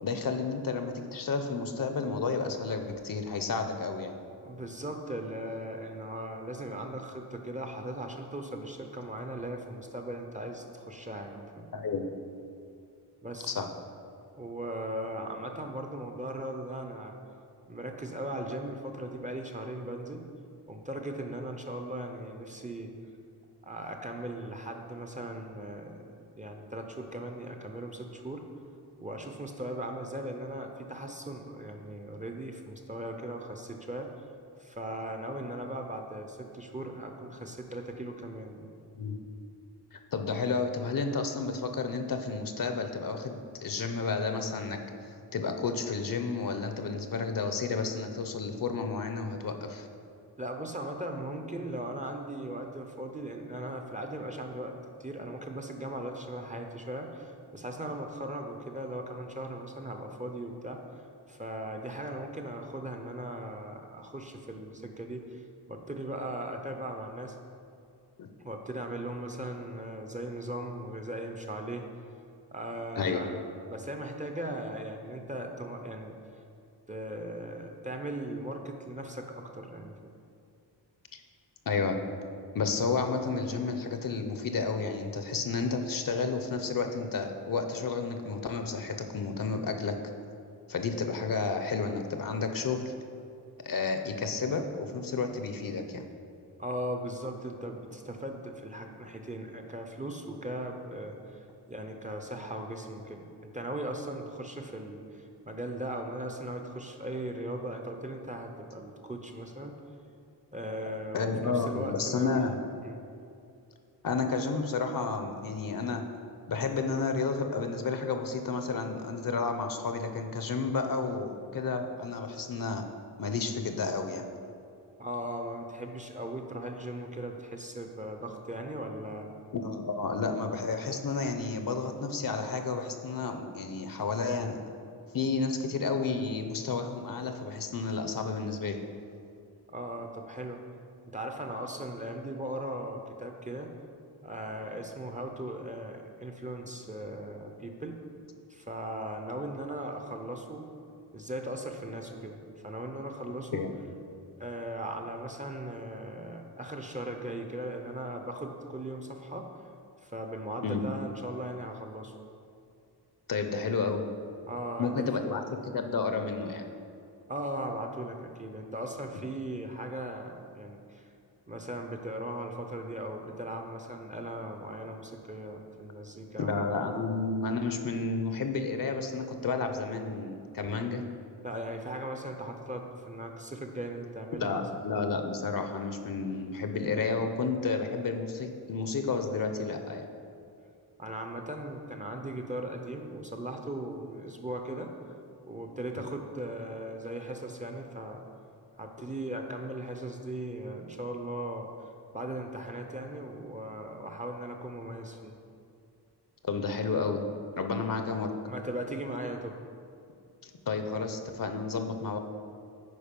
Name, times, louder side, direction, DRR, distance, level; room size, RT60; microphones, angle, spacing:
voice 1, 0.0-4.1 11.7-12.1 13.4-13.7 39.0-39.2 39.9-44.8 45.3-49.9 68.2-68.3 73.0-73.2 81.7-82.0 82.5-89.9 90.7-92.9 93.6-96.0 111.1-112.6 114.0-116.0 116.5-122.8 123.2-124.3 129.5-134.6 135.1-138.8 153.5-153.7 160.6-160.8 163.3-164.0 164.8-165.4 165.7-166.7 176.4-181.0 184.3-190.1 196.0-196.1 206.4-207.2 207.6-208.3 210.4-212.2, left 4 dB, 55° left, 6 dB, 0.6 m, -31 dB
voice 2, 4.4-11.7 13.2-13.7 14.4-17.2 17.7-20.3 20.7-23.0 23.6-28.5 29.0-34.1 34.6-38.7 50.4-54.7 55.0-60.8 61.3-67.4 68.4-71.9 72.5-73.3 73.7-76.4 76.9-80.1 96.6-109.8 110.5-112.5 112.8-113.0 125.0-129.3 139.7-140.6 141.1-143.7 144.2-148.0 148.5-150.7 151.1-153.7 154.4-159.5 160.0-162.1 164.4-165.3 167.3-171.1 171.5-176.7 181.4-184.6 191.0-194.9 195.5-198.2 198.8-205.4 208.5-209.6, right 1 dB, 20° right, 3 dB, 0.5 m, -38 dB
9.5 x 4.8 x 5.2 m, 2.5 s
wide cardioid pair, 165°, 42 cm